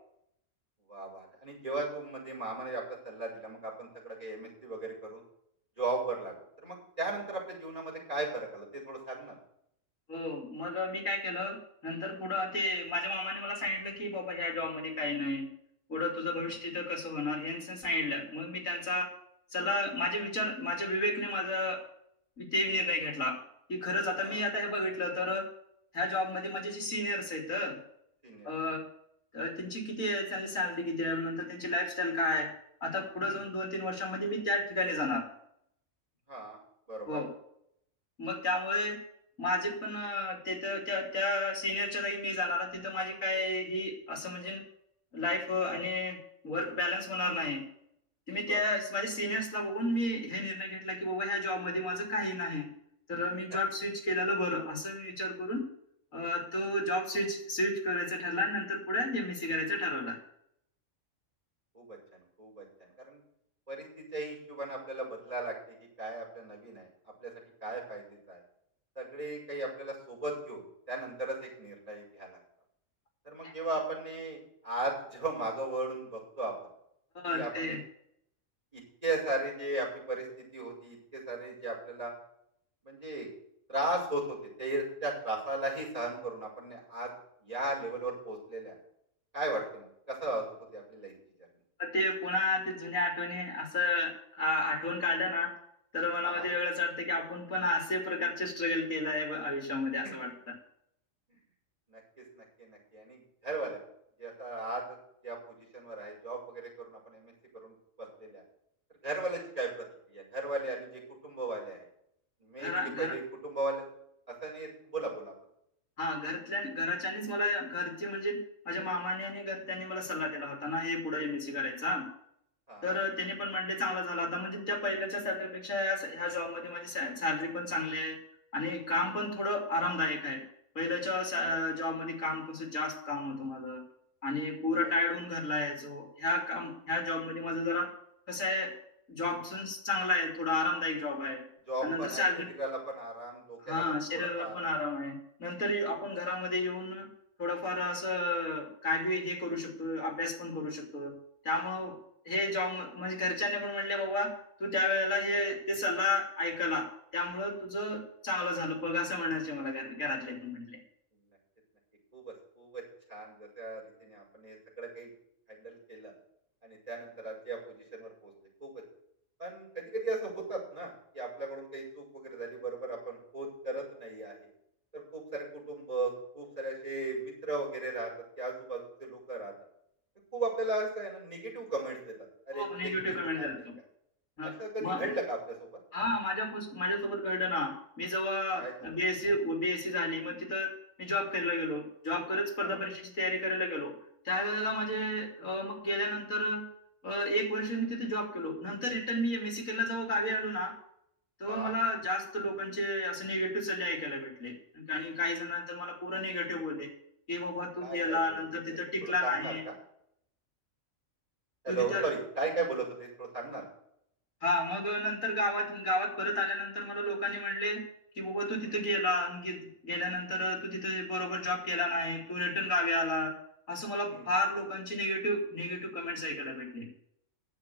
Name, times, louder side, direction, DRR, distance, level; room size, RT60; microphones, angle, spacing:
voice 1, 0.9-5.2 5.8-9.3 12.6-12.7 16.4-16.6 24.2-24.4 28.2-28.5 33.2-33.5 36.3-36.6 36.9-37.2 47.3-47.4 48.5-48.6 53.5-53.6 56.6-56.7 61.7-62.0 62.4-62.6 63.1-63.2 63.7-66.9 67.2-67.3 67.6-68.4 69.0-72.4 73.2-76.5 77.2-77.8 78.7-80.2 80.5-82.1 82.8-83.3 83.7-87.1 87.4-88.7 89.3-91.1 96.2-96.5 100.0-100.1 101.9-102.0 102.3-103.8 104.2-105.0 105.2-105.4 105.7-107.3 107.6-108.4 109.0-111.8 112.4-113.8 114.4-115.3 122.7-122.9 131.3-131.4 134.8-134.9 141.7-142.2 142.6-144.7 162.1-162.8 163.1-165.1 165.5-166.1 166.6-168.3 168.6-168.7 169.4-174.3 174.9-178.1 178.4-179.5 180.3-182.1 182.5-183.7 184.4-185.7 188.6-188.7 192.6-192.8 194.7-194.8 201.5-201.7 207.8-209.5 211.6-213.7 218.6-218.8 224.1-224.3, right 2 dB, 25° right, -5 dB, 5.9 m, -37 dB
voice 2, 10.1-15.5 15.9-19.1 19.5-21.8 22.4-23.4 23.7-25.5 25.9-27.8 28.4-28.9 29.3-32.5 32.8-35.3 37.1-37.4 38.2-39.0 39.4-44.6 45.1-46.2 46.4-47.6 48.3-52.7 53.1-55.7 56.1-60.2 73.4-73.5 77.2-77.8 91.8-95.5 95.9-100.6 112.6-113.2 116.0-122.1 122.8-128.2 128.5-130.4 130.8-133.8 134.2-137.9 138.3-138.8 139.1-141.5 141.8-142.5 143.6-147.1 147.4-151.2 151.5-152.0 152.3-160.8 182.5-183.7 184.4-184.5 184.8-185.1 185.9-190.7 191.0-194.0 194.3-196.7 197.0-200.8 201.4-206.9 207.3-209.6 211.7-212.1 214.4-217.9 218.2-223.4 223.7-226.9, left 2 dB, 75° left, 2 dB, 3.5 m, -32 dB
9.7 x 8.1 x 8.3 m, 0.71 s
omnidirectional pair, 1.4 m